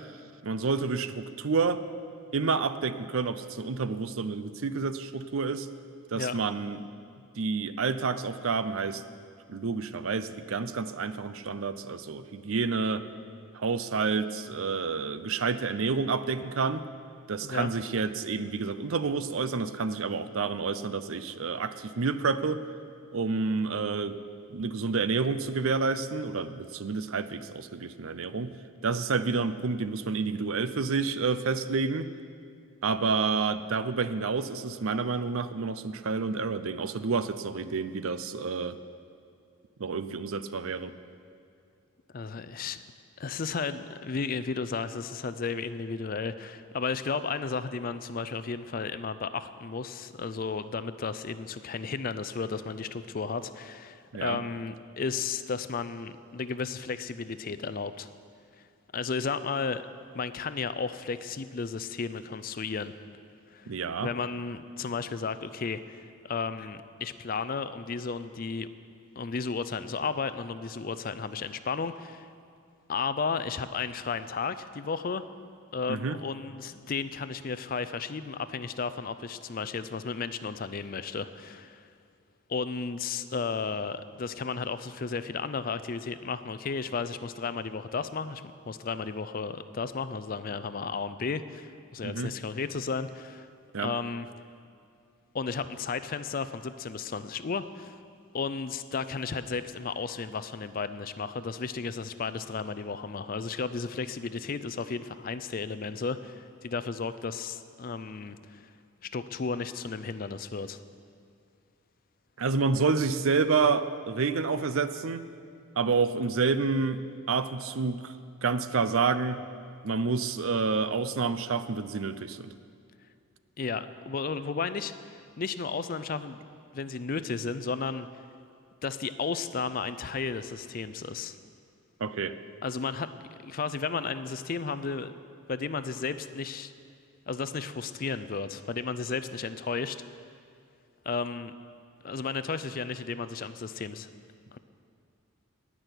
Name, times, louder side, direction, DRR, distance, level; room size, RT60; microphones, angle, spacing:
voice 1, 0.4-1.8 2.3-5.7 6.1-6.8 7.4-9.0 9.5-13.0 13.5-16.8 17.3-22.6 23.1-24.2 24.5-28.5 28.8-32.1 32.8-38.8 39.8-40.9 54.1-54.4 63.7-64.1 75.9-76.2 92.0-92.3 93.7-93.9 112.4-115.2 115.8-117.0 117.3-118.1 118.4-119.4 119.8-122.5 132.0-132.3, right 4 dB, 70° right, 13 dB, 0.6 m, -29 dB
voice 2, 42.1-42.8 43.2-58.1 58.9-59.8 60.1-62.9 63.5-68.7 69.2-72.3 72.9-75.2 75.7-81.9 82.5-93.5 93.8-94.3 95.3-97.9 98.3-108.7 109.0-110.8 123.6-126.4 126.7-128.1 128.8-131.4 132.6-135.1 135.5-136.7 137.3-140.0 141.1-141.5 142.0-144.1 144.5-144.6, left 5 dB, 40° left, 13 dB, 0.4 m, -33 dB
15.5 x 6.1 x 9.8 m, 2.3 s
head